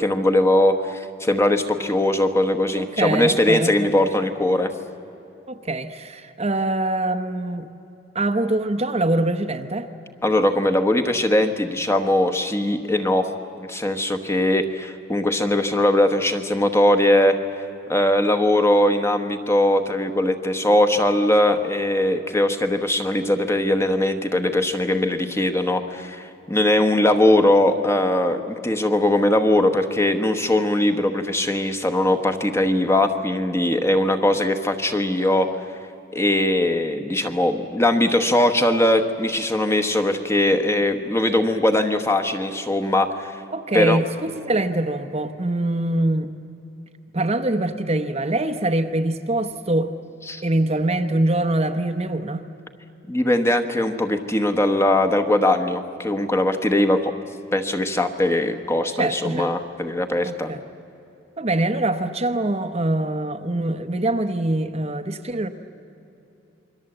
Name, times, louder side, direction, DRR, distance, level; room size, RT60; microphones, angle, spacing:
voice 1, 0.0-4.7 10.2-13.3 13.6-17.4 17.9-35.5 36.1-43.4 43.7-44.0 50.3-50.4 53.1-57.1 57.5-60.5, left 1 dB, 15° left, 5 dB, 1.1 m, -20 dB
voice 2, 2.8-4.0 5.5-7.7 8.1-9.9 43.5-44.1 44.4-46.3 47.1-49.9 50.4-52.4 59.0-59.5 60.2-60.6 61.4-65.5, right 2 dB, 30° right, 8 dB, 0.8 m, -23 dB
28.0 x 22.5 x 7.9 m, 2.9 s
head